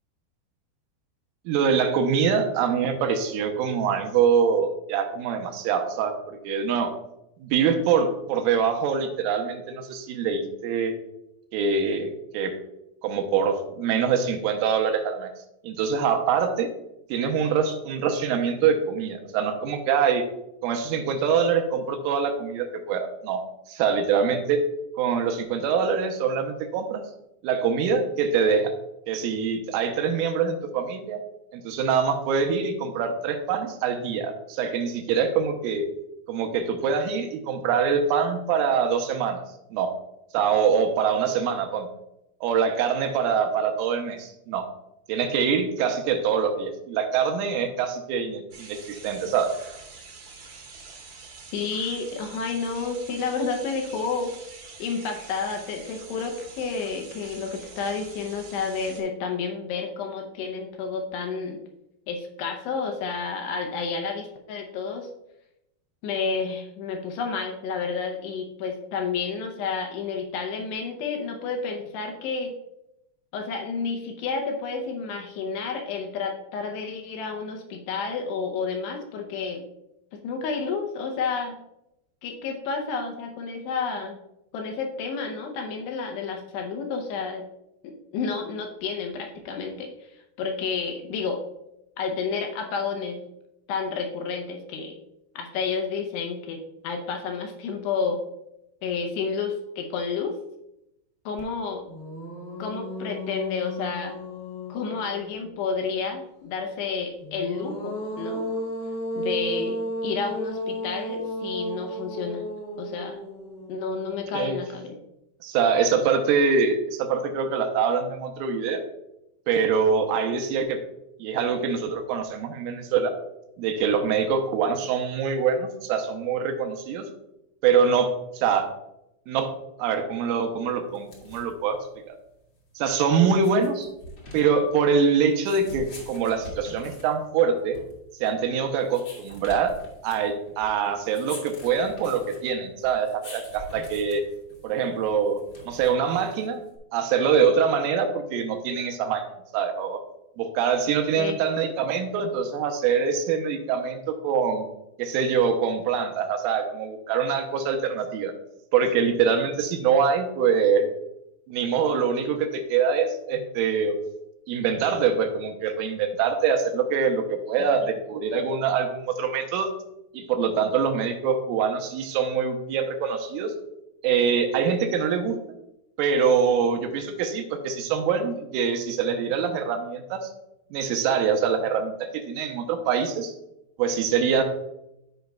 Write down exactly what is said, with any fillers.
Lo de la comida a mí me pareció como algo ya como demasiado, ¿sabes? Porque no, vives por, por debajo literalmente, no sé si leíste que, que como por menos de cincuenta dólares al mes. Entonces, aparte, tienes un, ras- un racionamiento de comida. O sea, no es como que, ay, con esos cincuenta dólares compro toda la comida que pueda. No, o sea, literalmente con los cincuenta dólares solamente compras la comida que te dejan. Que si hay tres miembros en tu familia, entonces nada más puedes ir y comprar tres panes al día. O sea que ni siquiera es como que, como que tú puedas ir y comprar el pan para dos semanas. No. O sea, o, o para una semana, ponte. O la carne para, para todo el mes. No. Tienes que ir casi que todos los días. Y la carne es casi que ine- inexistente, ¿sabes? Sí, ay no, sí, la verdad me dejó impactada. Te, te juro que, que lo que te estaba diciendo, o sea, de, de también ver cómo tienen todo tan escaso, o sea, al- ahí a la vista de todos. Me, me puso mal, la verdad, y pues también, o sea, inevitablemente no pude pensar que, o sea, ni siquiera te puedes imaginar el tratar de ir a un hospital o, o demás, porque pues nunca hay luz, o sea, ¿qué, qué pasa, o sea, con esa, con ese tema, ¿no? También de la, de la salud, o sea, no, no tienen prácticamente, porque digo, al tener apagones tan recurrentes que hasta ellos dicen que hay- pasa más tiempo eh, sin luz que con luz, ¿cómo, cómo pretende, o sea, cómo alguien podría darse el lujo, ¿no? De ir a un hospital si no funciona? O sea, no, no me cabe en Sí. la cabeza. O sea, esa parte, esa parte creo que la estaba hablando en otro video, pero ahí decía que, y es algo que nosotros conocemos en Venezuela, de que los médicos cubanos son muy buenos, o sea, son muy reconocidos, pero no, o sea, no, a ver, ¿cómo lo, cómo lo pongo? ¿Cómo lo puedo explicar? O sea, son muy buenos, pero por el hecho de que como la situación es tan fuerte, se han tenido que acostumbrar a, a hacer lo que puedan con lo que tienen, ¿sabes? Hasta, hasta que, por ejemplo, no sé, una máquina, hacerlo de otra manera porque no tienen esa máquina, ¿sabes? O buscar, si no tienen Sí. tal medicamento, entonces hacer ese medicamento con, qué sé yo, con plantas, o sea, como buscar una cosa alternativa. Porque literalmente si no hay, pues ni modo, lo único que te queda es este, inventarte, pues como que reinventarte, hacer lo que, lo que puedas, descubrir alguna, algún otro método y por lo tanto los médicos cubanos sí son muy bien reconocidos. Eh, hay gente que no le gusta, pero yo pienso que sí, pues que sí son buenos y que si se les dieran las herramientas necesarias, o sea, las herramientas que tienen en otros países, pues sí sería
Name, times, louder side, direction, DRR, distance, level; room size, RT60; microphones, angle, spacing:
voice 1, 1.5-6.9 7.4-10.9 11.5-12.6 13.0-15.3 15.6-16.7 17.1-20.3 20.6-23.4 23.7-24.6 25.0-27.0 27.4-28.7 29.1-31.2 31.5-35.8 36.3-39.4 39.7-39.9 40.3-41.9 42.4-44.7 45.1-49.5 114.3-114.6 115.4-118.8 119.5-120.8 121.2-123.1 123.6-127.0 127.6-128.7 129.3-129.5 129.8-131.8 132.1-132.2 132.8-133.9 134.3-137.8 138.2-139.8 140.0-144.2 144.6-146.6 146.9-149.2 149.5-150.0 150.4-154.7 155.0-158.3 158.7-160.9 161.5-164.0 164.5-169.7 170.1-173.5 174.0-175.4 176.0-180.3 180.7-183.3 183.8-184.4, right 6 dB, 85° right, 5 dB, 3.3 m, -24 dB
sound 1, 48.5-59.0, right 4 dB, 70° right, 1.8 m, -45 dB
voice 2, 51.5-54.3 54.8-61.6 62.1-65.1 66.0-72.5 73.3-79.7 80.1-81.6 82.2-84.2 84.5-87.4 87.8-91.4 92.0-93.2 93.7-94.9 95.4-98.2 98.8-100.4 101.3-101.8 102.6-104.2 104.7-108.4 109.2-112.5 112.8-113.2 113.7-115.0 151.2-151.4 167.6-167.9, left 5 dB, 80° left, 3 dB, 2.5 m, -30 dB
sound 2, 101.4-101.5 101.9-105.5 107.2-114.5, equal, 30° left, 1.2 m, -34 dB
sound 3, 130.9-146.8, left 1 dB, 60° left, 1.3 m, -45 dB
14.0 x 5.1 x 2.3 m, 0.85 s
omnidirectional pair, 5.8 m